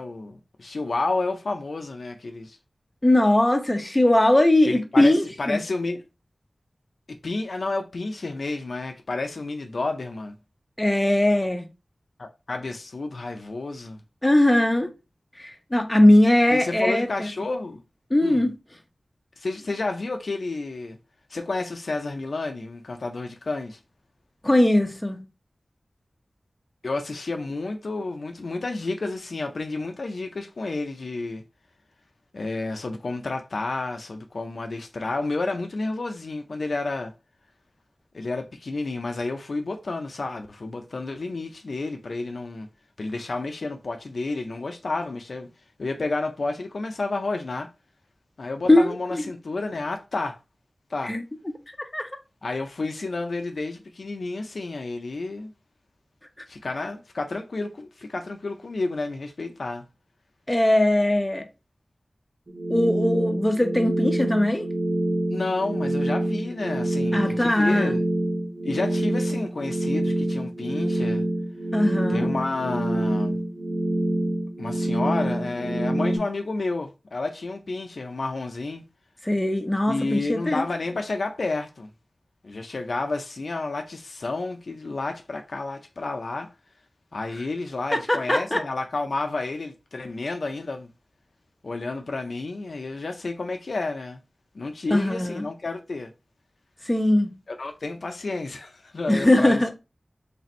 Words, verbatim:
O Chihuahua é o famoso, né? Aqueles. Nossa, Chihuahua e, e Aquele que parece, Pinscher. parece o mini. e Pin... Ah, não, é o Pinscher mesmo, é. Que parece um mini Doberman. É. Ca- Cabeçudo, raivoso. Aham. Não, a minha E você falou é, de é... cachorro? Hum. Hum. Você, você já viu aquele. Você conhece o César Milani, o encantador de cães? Conheço. Eu assistia muito, muito, muitas dicas assim, eu aprendi muitas dicas com ele de é, sobre como tratar, sobre como adestrar. O meu era muito nervosinho quando ele era ele era pequenininho, mas aí eu fui botando, sabe? Eu fui botando o limite nele pra ele não, para ele deixar eu mexer no pote dele. Ele não gostava, mexer, eu ia pegar no pote, ele começava a rosnar. Aí eu botava a mão na cintura, né? Ah, tá, tá. Aí eu fui ensinando ele desde pequenininho assim, aí ele ficar na, ficar tranquilo, com- ficar tranquilo comigo, né? Me respeitar. É, o, o- você tem pincha também? Não, mas eu já vi, né? Assim, Ah, tem que tá. ver. E já tive, assim, conhecidos que tinham pincha. Tem Aham. uma, uma senhora, é, a mãe de um amigo meu. Ela tinha um pincher, um marronzinho. Sei. Nossa, E pincha é não dava tenso. nem pra chegar perto. Eu já chegava assim, a latição que late pra cá, late pra lá. Aí eles lá, eles conhecem, né? Ela acalmava ele, ele tremendo ainda, olhando pra mim, aí eu já sei como é que é, né? Não tive, assim, Aham. não quero ter. Sim. Eu não tenho paciência pra isso.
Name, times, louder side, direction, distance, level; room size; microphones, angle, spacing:
voice 1, 0.0-2.6 4.6-6.0 7.2-10.4 12.2-14.0 16.5-17.8 18.2-18.5 19.4-21.0 21.3-23.8 26.8-31.4 32.3-37.1 38.1-42.7 43.0-45.5 45.8-47.7 48.4-50.4 50.9-51.2 52.4-55.5 56.5-59.8 65.3-68.0 68.6-71.2 72.1-73.4 74.6-78.8 79.9-81.9 82.4-86.5 87.1-90.9 91.6-94.2 94.5-96.1 97.6-99.7, left 3 dB, 80° left, 0.5 m, -30 dB
voice 2, 3.0-5.6 10.8-11.7 14.2-14.9 15.4-17.1 18.1-18.5 24.4-25.2 48.7-49.0 51.0-51.2 51.9-52.1 60.5-61.4 62.7-64.7 67.1-68.0 71.7-72.3 79.2-80.6 87.9-88.6 94.9-95.4 96.8-97.3 99.1-99.7, left 1 dB, 20° left, 0.8 m, -20 dB
sound 1, 62.5-76.2, right 1 dB, 65° right, 1.4 m, -26 dB
3.4 x 2.5 x 4.1 m
wide cardioid pair, 60°, 0 cm